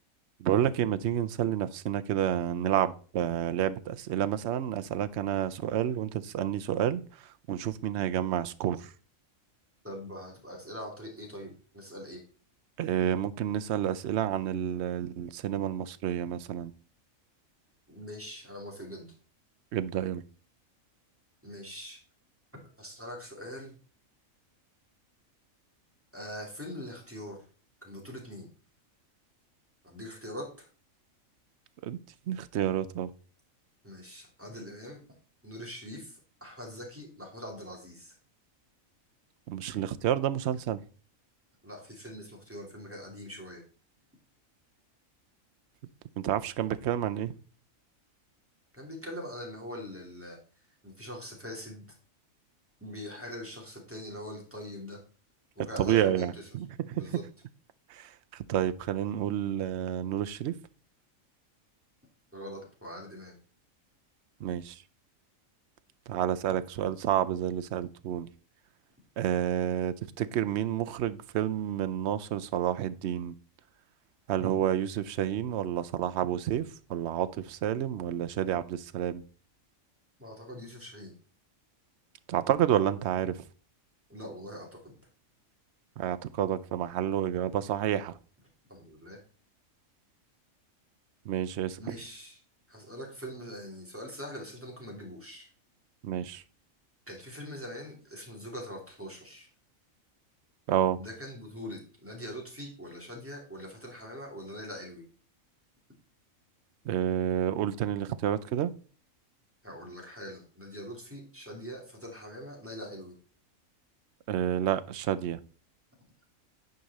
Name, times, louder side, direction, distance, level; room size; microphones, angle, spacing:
voice 1, 0.4-8.9 12.8-16.7 19.7-20.2 31.8-32.0 32.3-33.1 39.5-40.8 46.2-47.3 55.6-57.2 57.9-60.5 64.4-64.8 66.1-68.3 69.2-73.3 74.3-79.2 82.3-83.4 86.0-88.2 91.2-91.9 96.0-96.4 100.7-101.0 106.8-108.7 114.3-115.4, right 10 dB, 65° right, 0.8 m, -29 dB
voice 2, 9.8-12.2 17.9-19.1 21.4-22.0 22.8-23.8 26.1-27.4 27.8-28.5 29.8-30.7 33.8-35.0 35.4-38.2 41.6-43.6 48.7-50.4 50.8-51.8 52.8-55.0 55.6-56.4 56.9-57.2 62.3-63.4 80.2-81.1 84.1-84.9 88.7-89.2 91.8-92.4 92.7-95.5 97.1-99.5 101.0-105.0 109.6-113.1, equal, 10° right, 2.6 m, -43 dB
9.4 x 4.9 x 4.0 m
omnidirectional pair, 1.4 m